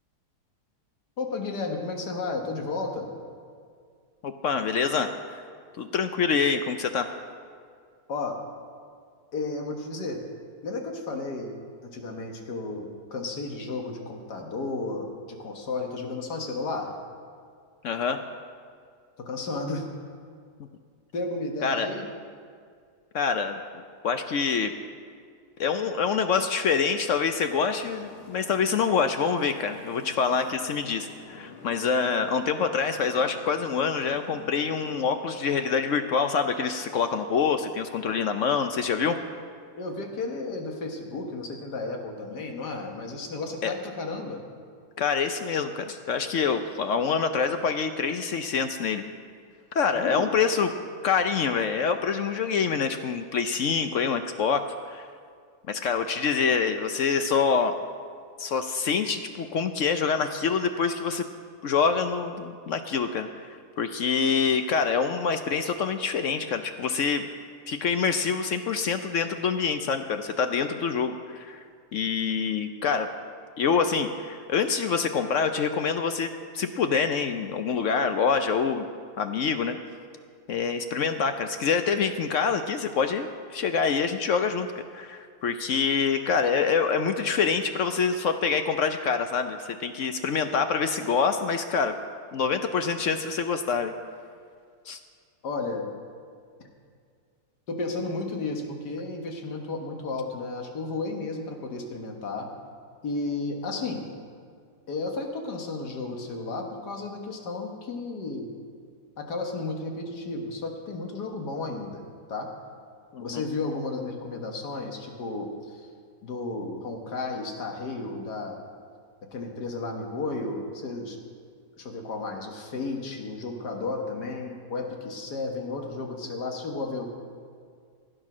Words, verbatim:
Opa, Guilherme, como é que você vai? Eu tô de volta. Opa, beleza? Tudo tranquilo e aí, como que você tá? Ó, é, eu vou te dizer, lembra que eu te falei antigamente que eu cansei de jogo de computador, de console, tô jogando só em celular? Aham. Tô cansando. Tem alguma ideia Cara, aí? cara, eu acho que é um, é um negócio diferente, talvez você goste, mas talvez você não goste. Vamos ver, cara. Eu vou te falar aqui, você me diz. Mas ah, há um tempo atrás, faz eu acho que quase um ano já, eu comprei um óculos de realidade virtual, sabe? Aqueles que você coloca no rosto e tem os controlinhos na mão, não sei se você já viu. Eu vi aquele do Facebook, não sei se tem da Apple também, não é? Mas esse negócio é caro pra caramba. Cara, é esse mesmo, cara. Eu acho que eu, há um ano atrás eu paguei três mil e seiscentos nele. Cara, é um Uh, preço carinho, velho. É o preço de um videogame, né? Tipo um Play cinco aí, um Xbox. Mas, cara, eu vou te dizer, você só, só sente, tipo, como que é jogar naquilo depois que você joga no, naquilo, cara. Porque, cara, é uma experiência totalmente diferente, cara. Tipo, você fica imersivo cem por cento dentro do ambiente, sabe, cara? Você tá dentro do jogo. E, cara, eu assim, antes de você comprar, eu te recomendo você, se puder, né, em algum lugar, loja ou amigo, né, é, experimentar, cara. Se quiser até vir aqui em casa, aqui, você pode chegar aí e a gente joga junto, cara. Porque, cara, é, é, é muito diferente pra você só pegar e comprar de cara, sabe? Você tem que experimentar pra ver se gosta, mas, cara, noventa por cento de chance de você gostar, velho. olha, tô pensando muito nisso, porque é investimento muito alto, né? Acho que eu voei mesmo para poder experimentar. E, assim, é, eu falei que tô cansando o jogo de celular por causa da questão que acaba sendo muito repetitivo, só que tem muito jogo bom ainda, tá? Você viu Uhum. alguma das minhas recomendações, tipo do Honkai Star Rail, da, daquela empresa lá, MiHoYo? Você, deixa eu ver qual mais, o Fate, um jogo que eu adoro também, o Epic Seven, outro jogo de celular, você chegou a ver?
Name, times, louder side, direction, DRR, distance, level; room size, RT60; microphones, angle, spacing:
voice 1, 1.2-3.1 8.1-8.4 9.3-10.2 10.6-16.9 19.2-19.9 21.1-22.1 39.8-44.4 50.0-50.3 95.4-95.9 97.7-102.5 103.0-104.1 104.9-108.5 109.2-112.0 112.3-112.5 113.2-115.9 116.2-118.6 119.3-121.2 121.8-127.1, left 3 dB, 80° left, 3 dB, 2.0 m, -33 dB
voice 2, 4.2-5.1 5.8-7.1 17.8-18.2 21.6-21.9 23.1-24.7 25.6-39.2 43.6-43.7 45.0-49.0 49.7-50.7 51.0-54.6 54.9-55.1 55.7-57.7 58.4-61.3 61.6-67.2 67.7-71.6 71.9-73.1 73.6-78.9 79.2-79.8 80.5-91.9 92.3-93.9 94.9-95.0 113.1-113.4, left 6 dB, 65° left, 8 dB, 0.8 m, -26 dB
sound 1, 27.8-36.0, left 3 dB, 40° left, 1.3 m, -48 dB
16.0 x 9.1 x 6.1 m, 2.1 s
omnidirectional pair, 1.7 m